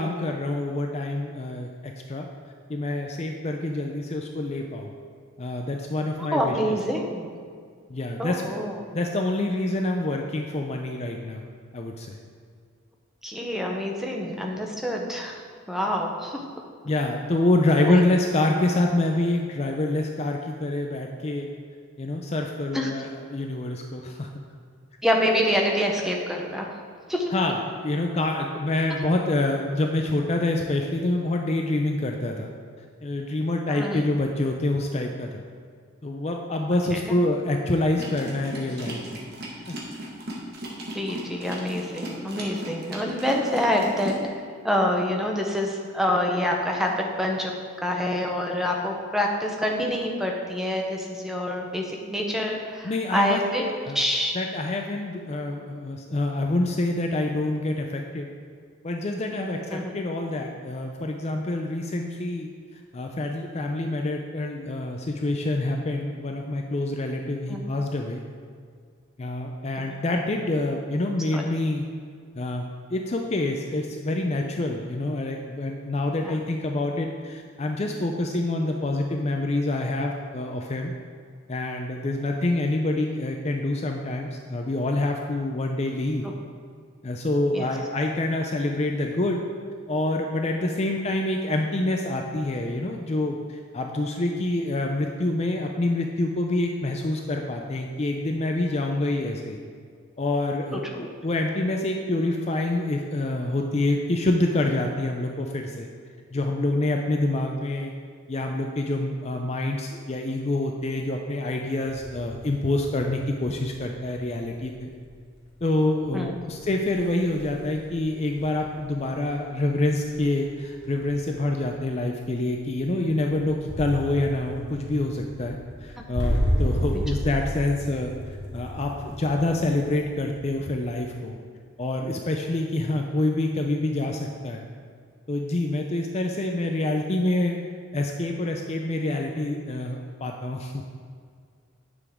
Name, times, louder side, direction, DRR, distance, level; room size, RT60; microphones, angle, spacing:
voice 1, 0.0-2.3 2.7-4.9 5.4-6.8 7.9-8.4 8.9-11.4 11.7-12.2 16.8-21.5 22.0-24.3 27.3-32.5 33.0-35.4 36.0-39.2 52.8-54.0 54.3-58.3 58.8-68.2 69.2-71.8 72.4-80.9 81.5-86.3 87.0-89.4 89.9-99.6 100.2-105.9 106.3-107.9 108.3-114.9 115.6-131.3 131.8-134.6 135.3-137.6 137.9-140.8, left 2 dB, 30° left, 2 dB, 0.5 m, -26 dB
voice 2, 6.3-7.3 8.2-8.8 13.2-15.4 15.7-16.4 17.9-18.0 22.7-22.9 25.0-26.7 27.1-27.3 33.7-34.0 36.9-37.1 40.9-44.1 44.6-47.5 47.8-53.6 53.9-54.3 59.7-59.9 67.5-67.6 69.9-70.0 71.3-71.4 76.2-76.4 86.2-86.3 87.5-87.7 100.7-101.1 116.1-116.4 126.9-127.0, equal, ahead, 0 dB, 0.8 m, -26 dB
sound 1, 38.0-44.2, right 1 dB, 50° right, 1.5 m, -36 dB
sound 2, 111.8-119.4 119.7-131.1, equal, 50° left, 1.9 m, -33 dB
9.9 x 7.1 x 3.6 m, 2.1 s
head